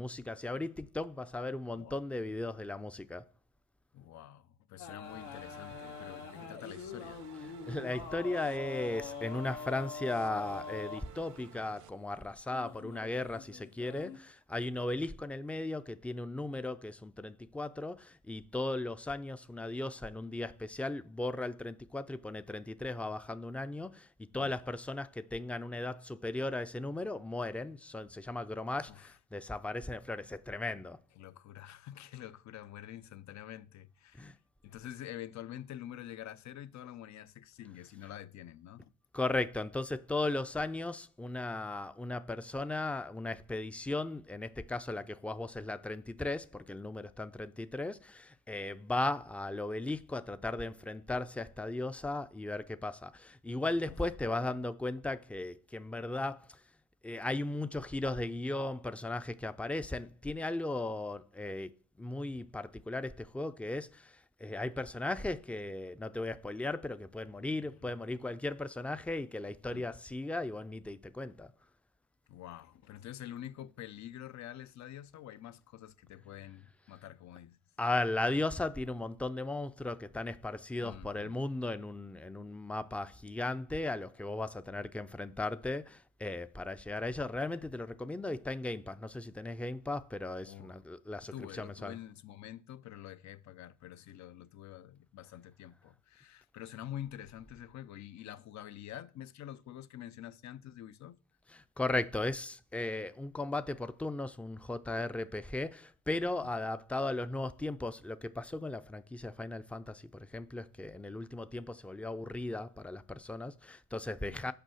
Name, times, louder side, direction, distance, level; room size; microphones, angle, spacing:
voice 1, 0.0-3.2 7.7-31.0 34.2-34.3 39.1-56.6 57.0-71.5 77.8-92.0 101.5-114.5, left 2 dB, 5° left, 0.4 m, -37 dB
voice 2, 3.9-7.2 24.4-24.6 28.8-29.2 31.2-34.3 34.6-38.9 53.9-54.0 67.6-68.0 69.7-69.9 72.3-77.6 80.8-81.4 90.5-90.8 91.3-101.2 106.4-106.5 114.2-114.5, left 12 dB, 65° left, 0.6 m, -47 dB
sound 1, 4.8-11.0 12.5-14.2, left 5 dB, 85° left, 1.3 m, -44 dB
sound 2, 5.0-11.9, right 10 dB, 75° right, 0.6 m, -54 dB
6.7 x 5.4 x 6.3 m
cardioid pair, 90°, 30 cm